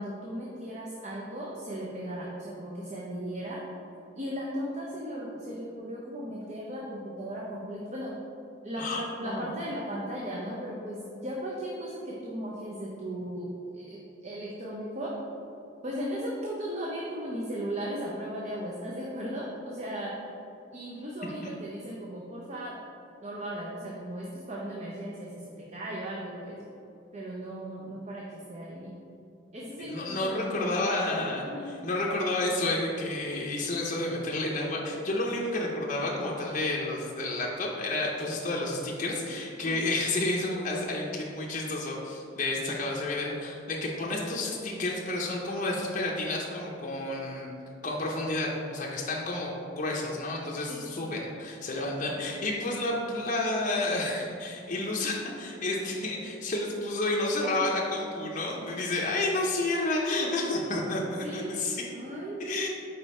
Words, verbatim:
tú metieras algo, se le pegara, o sea, como que se adhiriera. Y la tonta se le, or- se le ocurrió como meter la computadora completa, bueno, la, par- la parte de la pantalla, ¿no? Pero pues ya cualquier cosa que tú mojes de tu eh, electrónico, pues en ese punto no había como ni celulares a prueba de agua, ¿estás de acuerdo? O sea, incluso ahorita te dicen como, porfa, no lo hagan, o sea, como esto es para una emergencia, si se te cae o algo, pues, pero no, no para que esté ahí. Ese es el No, no único recuerdo. recordaba, no recordaba eso, eh, de que hizo eso de meterle en agua. Yo lo único que recordaba como tal de los del laptop era pues esto de los stickers, que sí, es un- hay un clip muy chistoso de este sacado de ese video, de que pone estos stickers, pero son como de estas pegatinas como con, con profundidad, o sea, que están como gruesas, ¿no? Entonces Sí, sí. suben, se levantan, y pues la, la ilusa, este, se los puso y no cerraba la compu, ¿no? Y dice, ¡ay, no cierra! Sí, Sí. ay,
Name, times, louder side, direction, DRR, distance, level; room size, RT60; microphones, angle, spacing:
voice 1, 0.0-3.6 4.2-8.1 8.6-13.5 13.7-15.1 15.8-20.2 20.7-22.7 23.2-26.6 27.1-28.9 29.5-31.7 39.7-39.8 50.7-51.1 60.3-60.8 61.2-61.6 61.9-62.7, equal, 35° right, -4 dB, 0.7 m, -37 dB
voice 2, 8.8-9.5 29.9-47.6 47.8-61.8 62.4-62.7, left 2 dB, 40° left, -2 dB, 0.6 m, -30 dB
5.1 x 4.5 x 4.2 m, 2.6 s
head